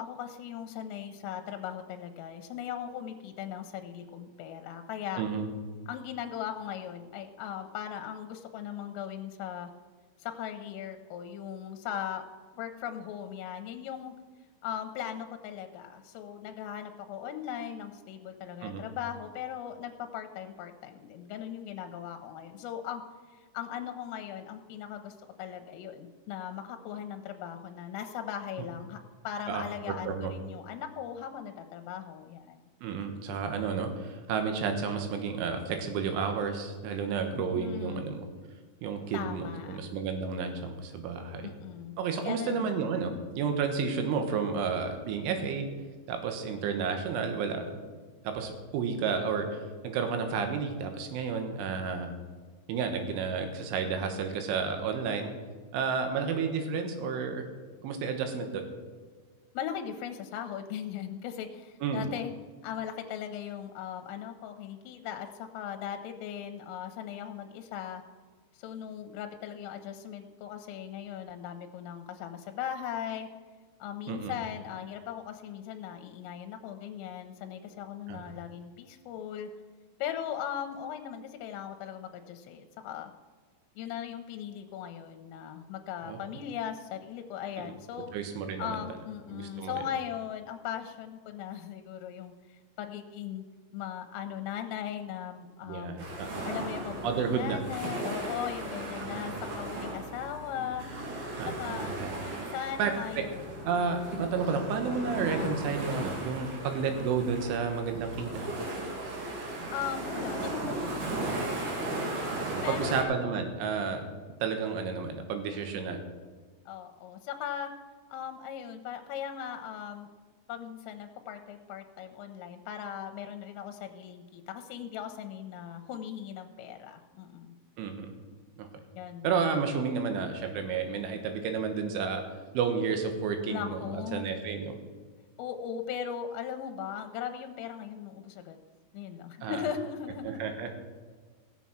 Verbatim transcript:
Ako kasi yung sanay sa trabaho talaga, yung sanay akong kumikita ng sarili kong pera. Kaya Mm. ang ginagawa ko ngayon ay, ah, para ang gusto ko namang gawin sa sa career ko yung sa work from home, 'yan. 'Yan yung, um, plano ko talaga. So, naghahanap ako online ng stable talaga na Mm. trabaho, pero nagpa-part-time, part-time din. Gano'n yung ginagawa ko ngayon. So, ang ang ano ko ngayon, ang pinakagusto ko talaga yun, na makakuha ng trabaho na nasa bahay lang ha para Oo, work maalagaan from ko rin home. yung anak ko habang nagtatrabaho, 'yan. Mm, tsaka ano 'no, ah, may tsansang mas maging, ah, flexible yung hours lalo na growing yung ano mo, Hmm, yung kid mo. So, mas tama. magandang nandiyan ka sa bahay. Mm, Okey, so kumusta gano'n naman yung ano, yung transition mo from, ah, being F A tapos international, wala tapos uwi ka or nagkaroon ka ng family tapos ngayon, ah, yun nga nag nagsa-side hustle ka sa online. Ah, malaki ba yung difference or kumusta yung adjustment dun? Malaki difference sa sahod, ganyan. Kasi dati, Mm. ah, malaki talaga yung, um, ano ko, kinikita at saka dati din, ah, sanay akong mag-isa. So, nung grabe talaga yung adjustment ko kasi ngayon ang dami ko ng kasama sa bahay. Ah, Mm. minsan, ah, hirap ako kasi minsan naiingayan ako, ganyan. Sanay kasi ako nun na Ah. laging peaceful. Pero, um, okey naman kasi kailangan ko talaga mag-adjust, eh. Tsaka yun na yung pinili ko ngayon na Oo. magkapamilya, sa sarili ko, Mm, ayan. sa So, choice mo rin naman um talaga, mm. gusto mo So rin. ngayon, ang passion ko na siguro yung pagiging ma-ano, nanay na, um, 'Yan, oo. alam mo yung mabuting Motherhood na. nanay, oo, yung ganyan na, saka mabuting asawa. Tsaka sana nga Perfect. yung Ah, matanong ko lang, paano mo na-reconcile yung ano, yung pag-let go dun sa magandang kita? um, ano Pag-usapan naman, ah, talagang ano naman, napagdesisyonan. Oo, saka, um, ayun pa kaya nga, um, paminsan nagpa-part-time, part-time online para meron rin ako sariling kita kasi hindi ako sanay na humihingi ng pera, mm. Mhm, okey. Pero Gano'n. I'm assuming naman na siyempre may may naitabi ka naman dun sa long years of working mo Naku, as an F A 'no? oo, pero alam mo ba, grabe yung pera ngayon, nauubos agad, ngayon lang. Ah.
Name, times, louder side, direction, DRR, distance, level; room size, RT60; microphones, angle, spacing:
voice 1, 0.0-5.2 5.9-9.7 10.2-12.2 12.5-14.1 14.6-23.0 23.5-29.0 29.2-32.6 37.4-38.2 39.1-39.8 41.4-42.0 42.2-42.7 51.6-51.9 59.5-62.3 62.6-68.0 68.5-73.3 73.8-79.5 80.0-83.1 83.8-88.1 88.6-92.3 92.8-93.4 93.7-96.1 96.4-100.8 101.6-101.9 102.5-103.4 109.7-111.5 112.1-112.4 112.6-113.2 115.7-115.9 116.7-117.7 118.1-120.1 120.5-127.5 129.0-129.3 133.5-134.4 135.4-138.6 138.9-140.4, left 9 dB, 85° left, 6 dB, 3.2 m, -38 dB
voice 2, 5.2-5.5 18.6-18.8 28.6-28.7 29.5-29.6 30.1-30.3 32.8-38.3 38.8-41.4 42.0-45.7 46.1-47.8 48.3-52.1 52.7-55.3 55.7-57.4 57.8-58.7 61.8-62.1 74.1-74.3 78.1-78.2 86.1-86.2 87.6-87.7 88.1-88.8 89.3-89.9 95.6-96.4 97.0-97.6 99.0-99.3 101.4-102.1 102.8-103.2 103.6-108.5 112.4-114.1 114.4-116.0 127.8-128.1 128.6-128.7 129.2-132.2 132.6-133.8 134.1-134.8 139.4-139.6 140.3-140.7, right 5 dB, 75° right, 6 dB, 3.5 m, -31 dB
sound 1, 96.0-113.0, right 2 dB, 50° right, 2.9 m, -36 dB
sound 2, 101.7-107.2, left 3 dB, 60° left, 2.8 m, -44 dB
17.0 x 7.2 x 6.0 m, 1.5 s
omnidirectional pair, 6.0 m